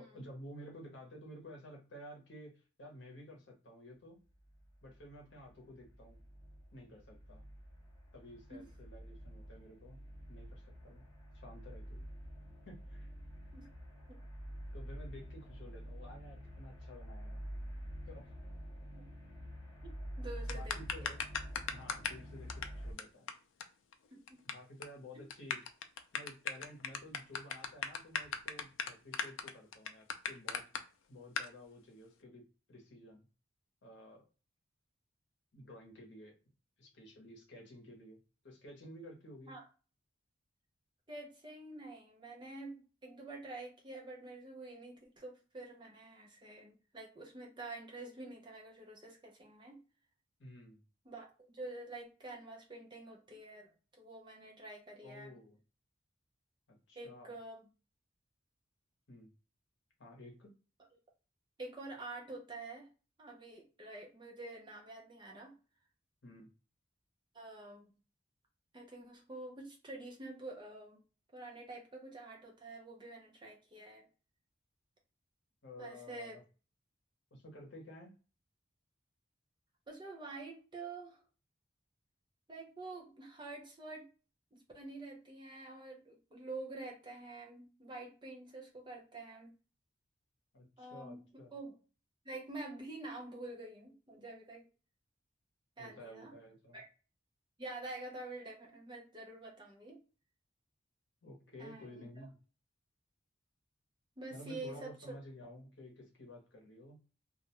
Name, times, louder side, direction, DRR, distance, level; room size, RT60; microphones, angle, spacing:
voice 1, 0.0-4.2 4.8-6.2 6.7-7.4 8.1-10.0 10.3-11.1 11.3-12.0 12.6-13.1 14.7-17.4 18.1-18.4 20.5-21.2 21.7-23.3 24.4-25.6 26.1-30.6 31.1-32.4 32.7-33.3 33.8-34.3 35.5-36.4 36.8-38.2 38.4-39.5 50.4-50.8 55.0-55.6 56.7-57.4 59.1-59.3 60.0-60.5 66.2-66.5 75.6-76.4 77.3-78.1 90.5-91.5 95.8-96.8 101.2-102.4 104.3-107.0, left 1 dB, 65° left, 1 dB, 0.8 m, -52 dB
sound 1, 4.3-22.9, equal, 20° left, 0.8 m, -48 dB
voice 2, 20.2-21.1 24.1-24.4 25.1-25.2 39.5-39.6 41.1-49.8 51.1-53.7 54.0-55.4 57.0-57.6 61.6-62.9 63.2-65.6 67.3-67.9 68.7-71.0 71.3-74.1 75.8-76.4 79.9-81.2 82.5-84.1 84.5-89.5 90.8-91.2 91.5-91.7 92.2-94.7 95.8-96.3 96.7-96.8 97.6-100.0 101.6-102.2 104.2-105.2, right 2 dB, 25° right, 0 dB, 0.5 m, -47 dB
sound 2, 20.5-22.2 22.5-22.6 23.0-23.1 23.3-23.4 23.6-23.7 23.9-24.5 24.8-25.0 25.3-30.8 31.4-31.5, left 6 dB, 85° left, 0.3 m, -37 dB
2.3 x 2.2 x 2.8 m, 0.34 s
head